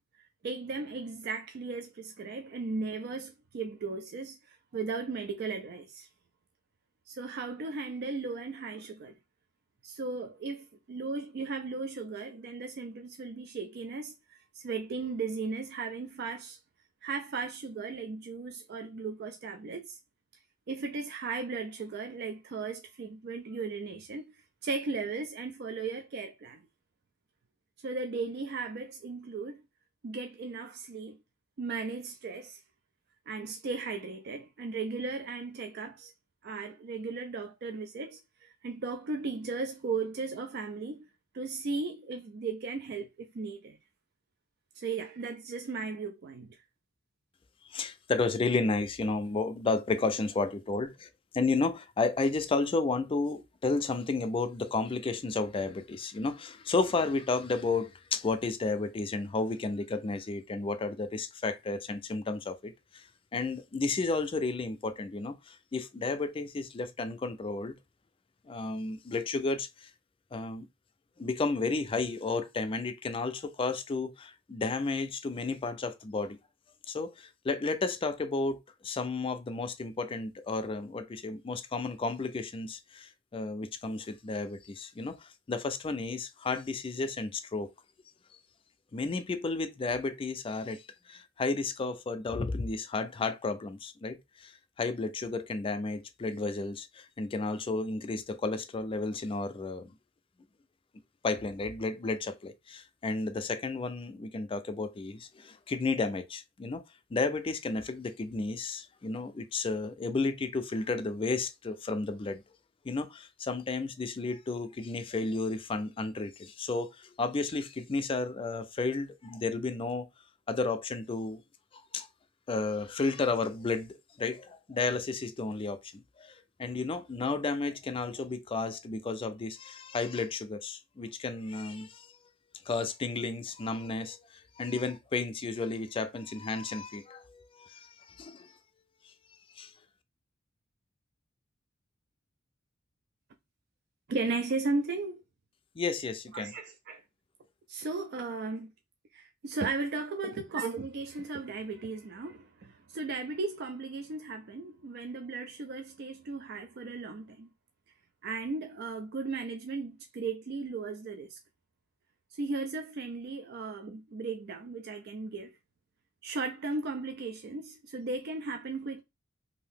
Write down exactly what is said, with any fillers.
Take them exactly as prescribed and never skip doses without medical advice. So, how to handle low and high sugar? So, if low you have low sugar, then the symptoms will be shakiness, sweating, dizziness, having fast have fast sugar like juice or glucose tablets. If it is high blood sugar like thirst, frequent urination, check levels and follow your care plan. So the daily habits include get enough sleep, manage stress, and stay hydrated. And regular and checkups are regular doctor visits and talk to teachers, coaches, or family to see if they can help if needed. So yeah, that's just my viewpoint. That was really nice, you know, about the precautions what you told. And you know, I, I just also want to tell something about the complications of diabetes. You know, so far we talked about what is diabetes and how we can recognize it and what are the risk factors and symptoms of it. And this is also really important, you know. If diabetes is left uncontrolled, um, blood sugars um, become very high over time, and it can also cause to damage to many parts of the body. So let, let us talk about some of the most important, or um, what we say, most common complications uh, which comes with diabetes. You know, the first one is heart diseases and stroke. Many people with diabetes are at high risk of uh, developing these heart heart problems, right? High blood sugar can damage blood vessels and can also increase the cholesterol levels in our uh, pipeline, right? Blood blood supply. And the second one we can talk about is kidney damage. You know, diabetes can affect the kidneys, you know, its uh, ability to filter the waste from the blood. You know, sometimes this lead to kidney failure if un- untreated. So obviously if kidneys are uh, failed, there will be no other option to uh, filter our blood, right? Dialysis is the only option. And you know, nerve damage can also be caused because of these high blood sugars, which can um, cause tinglings, numbness, and even pains, usually which happens in hands and feet. Can I say something? Yes, yes, you can. So, um, so I will talk about the complications of diabetes now. So, diabetes complications happen when the blood sugar stays too high for a long time, and uh, good management greatly lowers the risk. So, here's a friendly um, breakdown which I can give. Short term complications, so they can happen quick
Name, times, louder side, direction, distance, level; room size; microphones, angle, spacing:
voice 1, 0.4-6.1 7.1-9.1 9.8-16.6 17.0-20.0 20.7-24.4 24.6-26.6 27.8-29.6 30.0-31.2 31.6-32.6 33.3-36.1 36.4-41.1 41.3-43.1 43.3-43.8 44.8-46.6 144.1-145.2 146.3-147.0 147.7-148.7 149.1-157.5 158.2-161.4 162.3-165.5 166.2-169.0, right 4 dB, 55° right, 0.4 m, -36 dB
voice 2, 47.6-51.1 51.3-63.1 63.3-67.8 68.5-69.9 70.3-70.7 71.2-76.4 76.9-78.6 78.8-87.7 88.9-99.9 101.2-106.8 107.1-112.4 112.8-120.1 120.5-121.4 121.7-122.1 122.5-132.1 132.7-138.5 139.5-139.7 145.8-146.5, left 3 dB, 25° left, 0.4 m, -32 dB
2.8 x 2.6 x 3.4 m
head